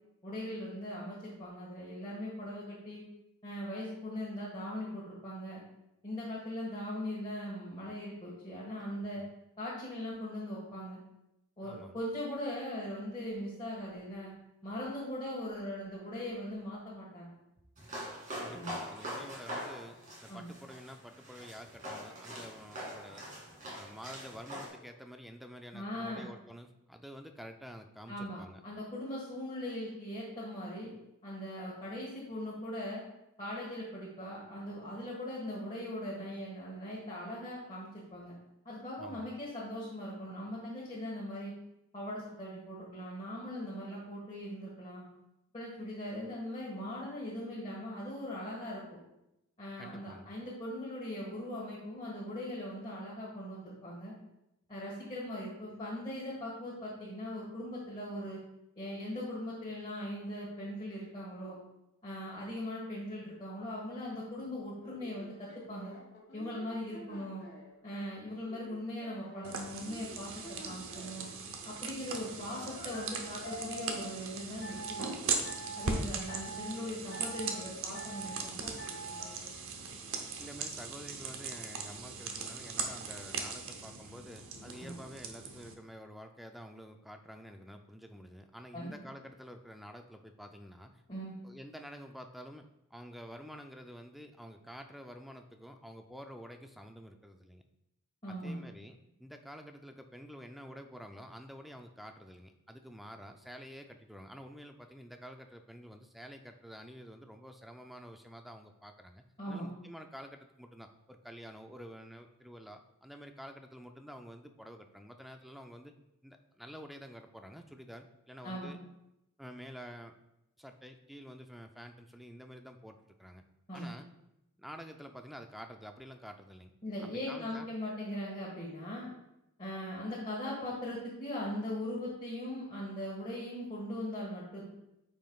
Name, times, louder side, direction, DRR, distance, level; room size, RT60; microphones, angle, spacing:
voice 1, 0.2-3.0 3.4-5.6 6.0-9.2 9.6-11.0 11.6-14.3 14.6-17.3 18.5-18.7 20.3-20.5 25.7-26.3 28.1-30.9 31.2-33.0 33.4-38.3 38.6-41.5 41.9-45.0 45.5-49.0 49.6-54.1 54.7-58.4 58.8-61.6 62.0-65.9 66.3-67.4 67.8-71.3 71.6-75.2 75.7-79.5 84.8-85.0 88.7-88.9 91.1-91.4 98.2-98.6 109.4-109.7 118.4-118.8 123.7-123.9 126.8-129.1 129.6-134.6, left 1 dB, 25° left, -7 dB, 1.5 m, -40 dB
voice 2, 11.6-11.9 18.4-23.3 23.7-28.6 39.0-39.3 49.8-50.3 75.9-76.1 80.4-91.0 91.4-97.6 98.3-115.9 116.2-118.8 119.4-120.1 120.6-123.4 123.7-124.1 124.6-126.7 127.0-127.7, equal, ahead, 5 dB, 0.3 m, -49 dB
sound 1, 17.8-24.7, equal, 35° right, 2.2 m, -43 dB
sound 2, 64.8-67.7 68.3-71.2 72.5-74.1 74.6-75.1 75.4-76.0 76.3-76.8 77.1-77.6 77.9-78.4 78.8-79.3, right 1 dB, 50° left, 1.4 m, -46 dB
sound 3, 69.4-85.7, right 5 dB, 65° right, 0.8 m, -39 dB
8.9 x 5.2 x 2.3 m, 0.87 s
head